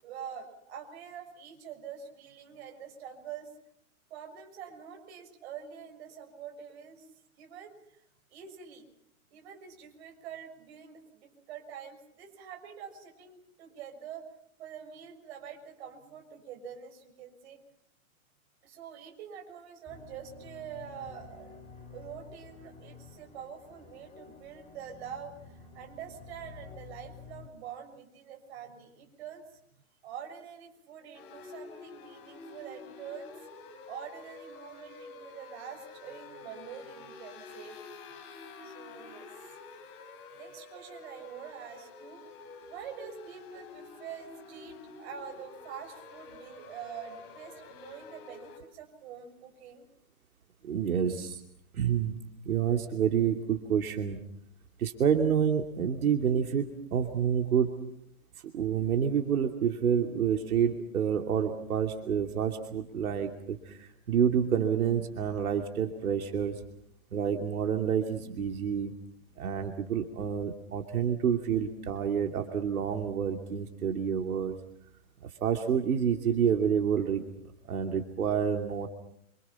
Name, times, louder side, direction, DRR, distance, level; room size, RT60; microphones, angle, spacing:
voice 1, 0.0-3.5 4.1-7.1 7.4-8.0 8.3-8.8 9.3-14.2 14.6-17.6 18.6-21.5 21.9-29.6 30.0-33.3 33.9-37.8 38.6-39.3 40.3-42.2 42.7-49.8, right 8 dB, 50° right, 4 dB, 6.6 m, -45 dB
sound 1, 19.9-27.5, left 5 dB, 15° left, 4.8 m, -51 dB
Thunderbolt in Fast Wail, 31.1-48.6, left 4 dB, 40° left, 6.8 m, -49 dB
voice 2, 50.6-51.4 51.7-52.2 52.4-54.2 54.8-57.7 58.5-66.6 67.1-68.9 69.4-74.6 75.4-77.2 77.7-78.9, right 8 dB, 85° right, 4 dB, 2.8 m, -28 dB
28.0 x 26.5 x 5.9 m, 0.74 s
hypercardioid pair, 155°, 42 cm